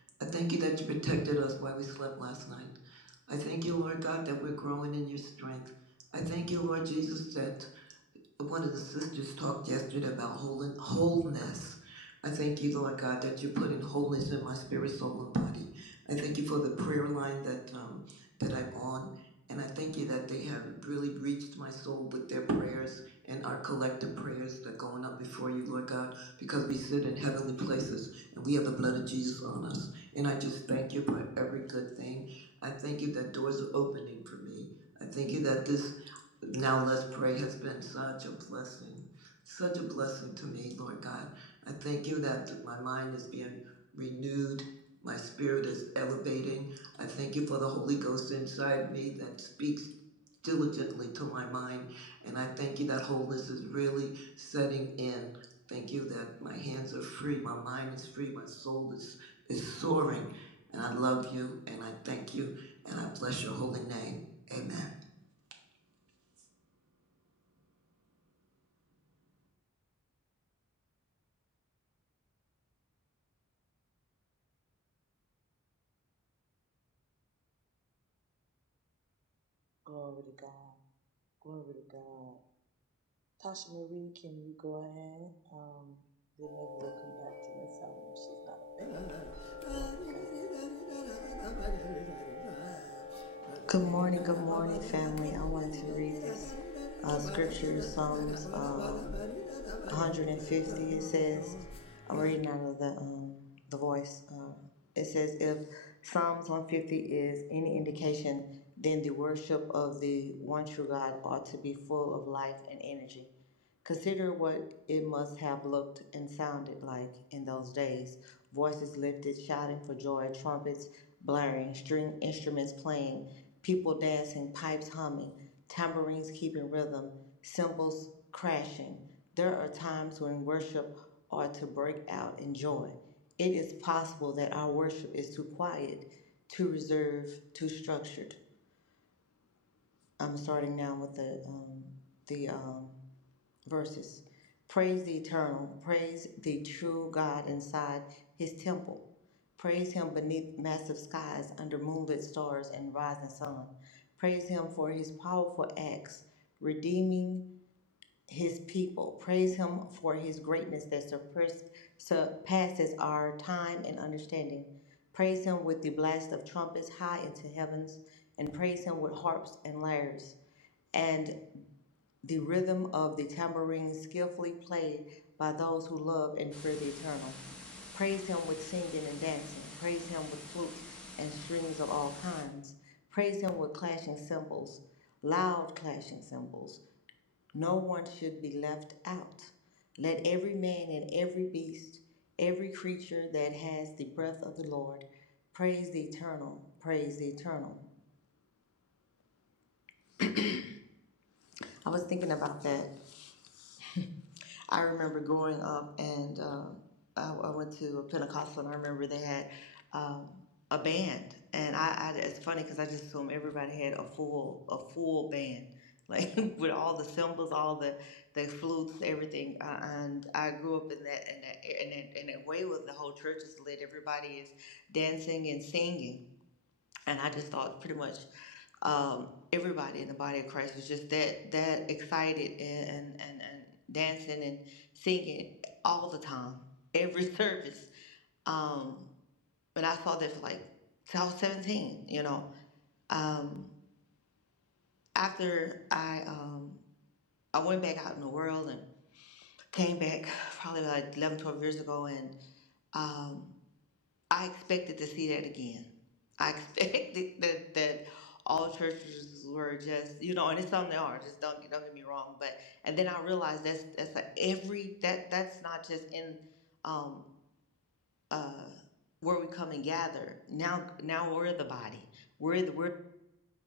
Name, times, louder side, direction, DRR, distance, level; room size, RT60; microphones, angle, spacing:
voice 1, 0.0-5.6 6.1-7.9 8.4-34.6 35.0-43.6 43.9-44.6 45.0-49.9 50.4-64.2 64.5-64.9, right 2 dB, 90° right, 3 dB, 1.2 m, -35 dB
voice 2, 79.9-80.8 81.4-82.4 83.4-86.0 86.4-89.2 89.7-90.4, right 5 dB, 35° right, 11 dB, 0.3 m, -47 dB
sound 1, 86.4-101.4, left 3 dB, 65° right, 2.0 m, -46 dB
sound 2, 88.8-102.4, left 2 dB, 25° left, 0.4 m, -43 dB
voice 3, 93.4-96.5 97.0-99.1 99.9-101.5 102.1-104.6 105.0-108.4 108.8-113.3 113.9-114.6 114.9-123.2 123.6-125.3 125.7-127.1 127.4-128.1 128.3-129.0 129.4-132.9 133.4-136.0 136.5-138.3 140.2-141.9 142.3-142.9 143.7-144.2 144.7-148.0 148.4-149.0 149.6-153.7 154.2-156.2 156.6-157.4 158.3-164.6 165.1-168.0 168.4-170.3 170.9-171.4 172.2-177.4 177.9-182.6 183.1-184.8 185.2-186.8 187.5-189.5 190.0-191.9 192.4-195.0 195.5-197.8 200.2-200.8 201.6-204.1 204.4-206.8 207.2-210.4 210.7-226.2 227.1-235.5 235.8-236.6 236.9-238.2 238.5-239.0 239.8-240.6 241.1-242.5 243.1-243.7 245.1-246.8 247.5-248.8 249.2-252.3 252.9-253.5 254.3-255.8 256.4-266.4 266.8-267.2 268.3-268.8 269.2-272.9, left 5 dB, 80° left, 10 dB, 0.5 m, -35 dB
sound 3, 176.5-182.4, left 1 dB, 5° left, 0.8 m, -49 dB
8.1 x 4.7 x 2.9 m, 0.84 s
head